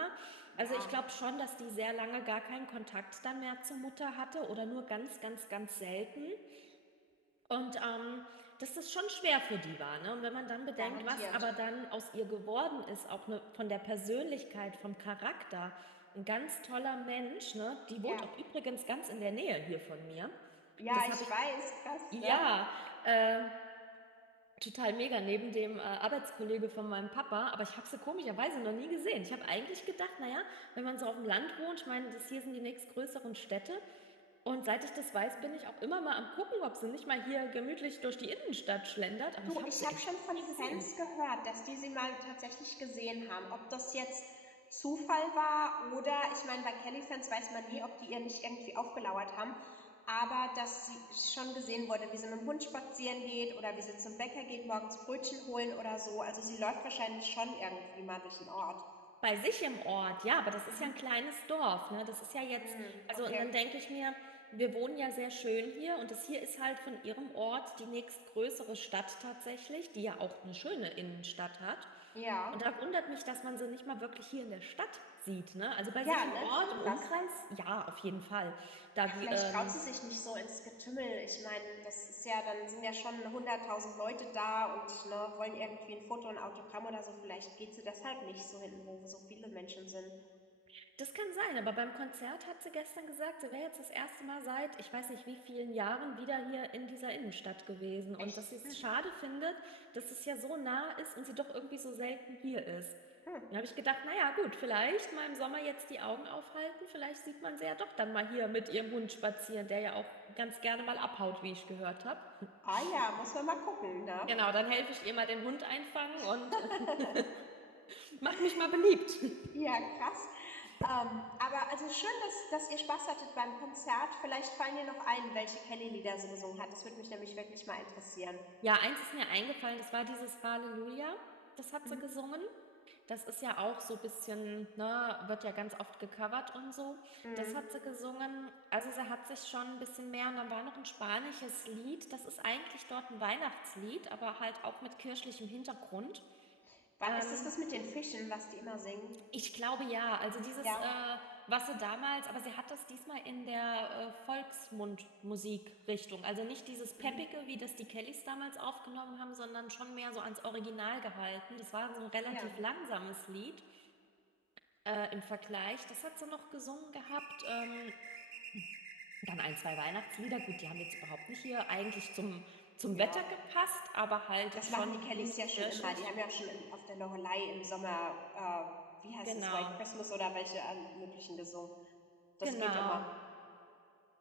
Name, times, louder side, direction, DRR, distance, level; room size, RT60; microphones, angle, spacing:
voice 1, 0.0-6.7 7.5-18.2 18.5-20.3 21.1-21.2 22.1-23.5 24.6-34.1 34.5-39.7 40.4-40.8 59.2-72.2 72.5-74.9 75.2-79.7 90.7-102.9 103.5-112.2 112.7-112.9 114.3-116.7 117.1-117.3 117.9-119.3 120.6-120.9 128.6-131.2 131.6-132.5 132.9-146.5 147.0-147.5 149.3-151.2 151.5-163.9 164.9-167.9 168.5-168.6 169.3-175.2 175.6-175.9 179.2-179.8 182.4-183.0, right 3 dB, 30° right, 8 dB, 0.6 m, -39 dB
voice 2, 0.5-0.9 10.8-11.3 18.0-18.2 20.8-22.5 39.5-58.8 60.8-60.9 62.6-62.9 63.3-63.4 72.1-72.6 76.0-77.0 79.2-90.1 98.2-98.4 98.6-98.8 103.3-103.5 112.6-114.3 116.2-117.2 118.3-118.7 119.5-128.4 131.8-132.0 137.2-137.6 146.7-149.1 150.6-150.8 157.0-157.2 162.2-162.5 172.9-173.2 174.6-178.7 179.0-181.7 182.4-183.0, left 1 dB, 10° left, 3 dB, 1.6 m, -40 dB
sound 1, 167.1-172.3, right 6 dB, 85° right, 2.6 m, -48 dB
23.5 x 19.0 x 8.0 m, 2.5 s
head